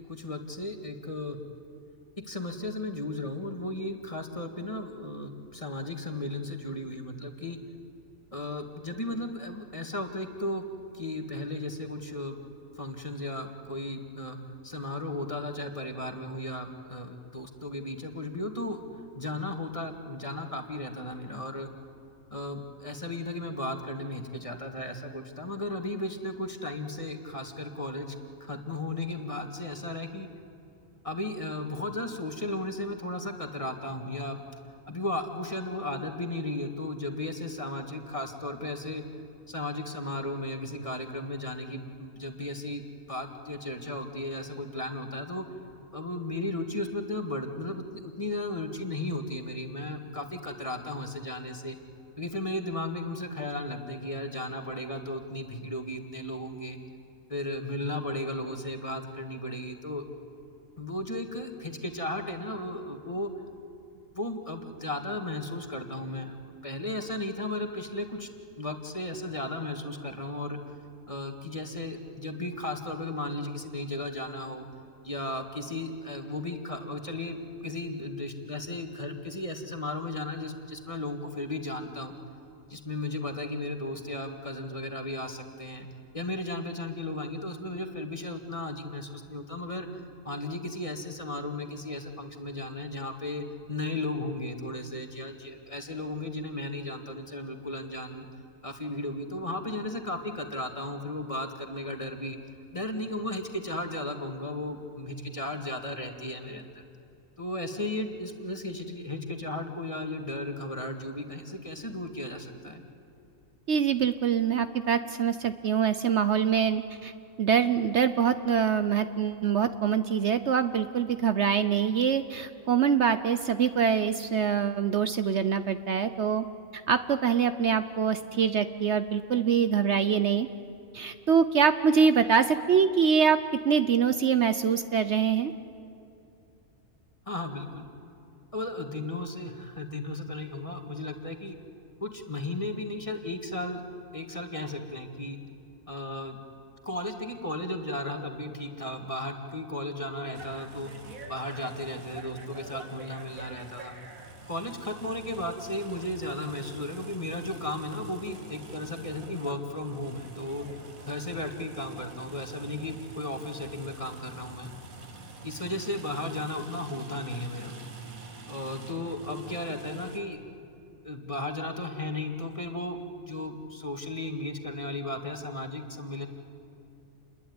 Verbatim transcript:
कुछ वक्त से एक एक समस्या से मैं जूझ रहा हूँ और वो ये ख़ास तौर पे ना अ, सामाजिक सम्मेलन से जुड़ी हुई है। मतलब कि अ, जब भी मतलब अ, ऐसा होता है एक तो कि पहले जैसे कुछ फंक्शंस या कोई अ, समारोह होता था, चाहे परिवार में हो या अ, दोस्तों के बीच या कुछ भी हो, तो जाना होता जाना काफ़ी रहता था मेरा। और अ, ऐसा भी नहीं था कि मैं बात करने में हिचकिचाता था, ऐसा कुछ था। मगर अभी पिछले कुछ टाइम से, खासकर कॉलेज ख़त्म होने के बाद से, ऐसा रहा है कि अभी अ, बहुत ज़्यादा सोशल होने से मैं थोड़ा-सा कतराता हूँ, या अभी वो आ वो शायद वो आदत भी नहीं रही है। तो जब भी ऐसे सामाजिक, ख़ास तौर पे ऐसे सामाजिक समारोह में या किसी कार्यक्रम में जाने की जब भी ऐसी बात या चर्चा होती है या ऐसा कोई प्लान होता है, तो अब मेरी रुचि उसमें उतना बढ़ मतलब उतनी उतनी ज़्यादा रुचि नहीं होती है मेरी। मैं काफ़ी कतराता हूँ ऐसे जाने से, क्योंकि फिर मेरे दिमाग में एकदम से ख़्याल आने लगते हैं कि यार जाना पड़ेगा तो उतनी भीड़ होगी, इतने लोग होंगे, फिर मिलना पड़ेगा लोगों से, बात करनी पड़ेगी। तो वो जो एक हिचकिचाहट है ना, वो वो अब ज़्यादा महसूस करता हूँ मैं। पहले ऐसा नहीं था, मगर पिछले कुछ वक़्त से ऐसा ज़्यादा महसूस कर रहा हूँ। और अ, कि जैसे जब भी ख़ास तौर पे मान लीजिए किसी नई जगह जाना हो, या किसी अ, वो भी ख अ, चलिए किसी रिश ऐसे घर किसी ऐसे समारोह में जाना है जिस जिसमें मैं लोगों को फिर भी जानता हूँ, जिसमें मुझे पता है कि मेरे दोस्त या कज़िन्स वग़ैरह भी आ सकते हैं, या मेरे जान-पहचान के लोग आएँगे, तो उसमें मुझे फिर भी शायद उतना अजीब महसूस नहीं होता। मगर मान लीजिए किसी ऐसे समारोह में, किसी ऐसे फंक्शन में जाना है जहाँ पे नए लोग होंगे थोड़े से, या ज ऐसे लोग होंगे जिन्हें मैं नहीं जानता, जिनसे मैं बिल्कुल अनजान हूँ, काफ़ी भीड़ होगी, तो वहाँ पे जाने से काफ़ी कतराता हूँ। फिर वो बात करने का डर भी, डर नहीं कहूँगा, हिचकिचाहट ज़्यादा कहूँगा, वो हिचकिचाहट ज़्यादा रहती है मेरे अंदर। तो ऐसे ये इस इस हिच हिचकिचाहट को, या ये डर, घबराहट जो भी कहें, इसे कैसे दूर किया जा सकता है? जी, जी, बिल्कुल, मैं आपकी बात समझ सकती हूँ। ऐसे माहौल में डर डर बहुत अ, महत बहुत कॉमन चीज़ है, तो आप बिल्कुल भी घबराएँ नहीं, ये कॉमन बात है, सभी को अ, इस अ, दौर से गुज़रना पड़ता है। तो आप तो पहले अपने आप को स्थिर रखिए और बिल्कुल भी घबराइए नहीं। तो क्या आप मुझे ये बता सकती हैं कि ये आप कितने दिनों से ये महसूस कर रहे हैं? हाँ, हाँ, बिल्कुल। अब दिनों से दिनों से तो नहीं कहूँगा, मुझे लगता है कि कुछ महीने भी नहीं, शायद एक साल एक साल कह सकते हैं कि अ, कॉलेज देखिए, कॉलेज जब जा रहा तब भी ठीक था, बाहर क्योंकि कॉलेज जाना रहता था, तो बाहर जाते रहते थे, दोस्तों के साथ घुलना-मिलना रहता था। कॉलेज खत्म होने के बाद से मुझे ज़्यादा महसूस हो रहा है, क्योंकि मेरा जो काम है ना, वो भी एक तरह से आप कह सकते हैं वर्क फ्रॉम होम है, तो घर से बैठ के ही काम करता हूँ। तो ऐसा भी नहीं कि कोई ऑफ़िस सेटिंग में काम कर रहा हूँ मैं। इस वजह से बाहर जाना उतना होता नहीं है मेरा। अ, तो अब क्या रहता है ना कि अ, बाहर जाना तो है नहीं, तो फिर वो जो सोशली एंगेज करने वाली बात है, सामाजिक सम्मिलन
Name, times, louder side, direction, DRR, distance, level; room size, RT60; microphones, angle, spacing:
voice 1, 0.1-1.4 2.3-7.6 8.3-10.6 10.9-12.4 12.8-14.4 14.6-18.8 19.2-21.7 22.3-28.2 28.4-30.3 31.0-34.4 34.9-39.0 39.5-42.8 43.1-45.5 45.9-51.8 52.2-56.8 57.3-60.0 60.8-63.3 64.1-66.4 66.6-68.3 68.6-70.6 71.1-74.7 75.0-82.1 82.7-85.9 86.1-89.9 90.2-98.3 98.6-102.4 102.7-106.6 107.4-112.8 137.3-137.8 138.5-141.6 142.0-143.8 144.1-145.4 145.9-146.4 146.8-150.9 151.3-154.0 154.5-160.7 161.1-164.7 165.4-167.8 168.5-170.4 171.0-173.0 173.3-176.3, left 1 dB, 25° left, 5 dB, 2.0 m, -35 dB
voice 2, 113.7-117.1 117.4-126.4 126.7-130.5 130.9-133.4 133.6-135.5, right 7 dB, 60° right, 11 dB, 1.0 m, -24 dB
sound 1, 150.3-170.2, right 3 dB, 85° right, 2.5 m, -46 dB
28.5 x 21.5 x 9.7 m, 2.7 s
omnidirectional pair, 1.4 m